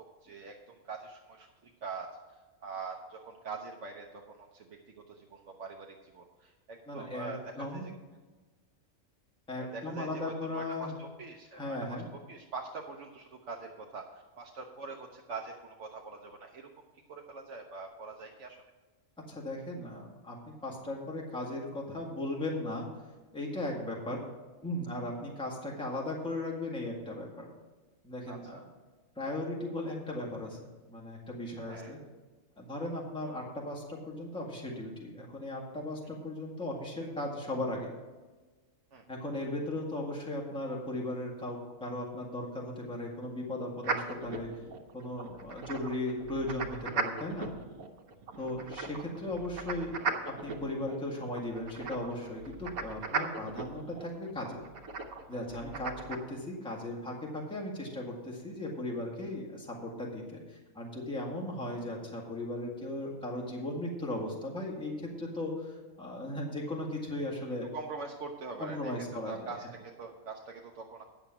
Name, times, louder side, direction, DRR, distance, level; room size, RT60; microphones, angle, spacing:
voice 1, 0.0-2.1 2.6-4.8 5.1-7.8 9.6-16.7 17.1-18.6 28.3-28.6 31.7-31.9 38.9-39.0 67.7-68.9 69.3-71.0, right 4 dB, 60° right, 1 dB, 1.1 m, -44 dB
voice 2, 6.9-7.9 9.5-10.9 11.5-12.1 19.3-22.8 23.3-24.2 24.6-27.5 28.0-28.7 29.1-32.0 32.6-37.9 39.1-44.5 44.9-47.5 48.4-54.6 55.3-67.7 68.6-69.5, left 1 dB, 5° left, -2 dB, 1.7 m, -37 dB
sound 1, 43.8-56.2, right 4 dB, 85° right, 1.4 m, -38 dB
9.9 x 7.2 x 5.9 m, 1.3 s
omnidirectional pair, 1.4 m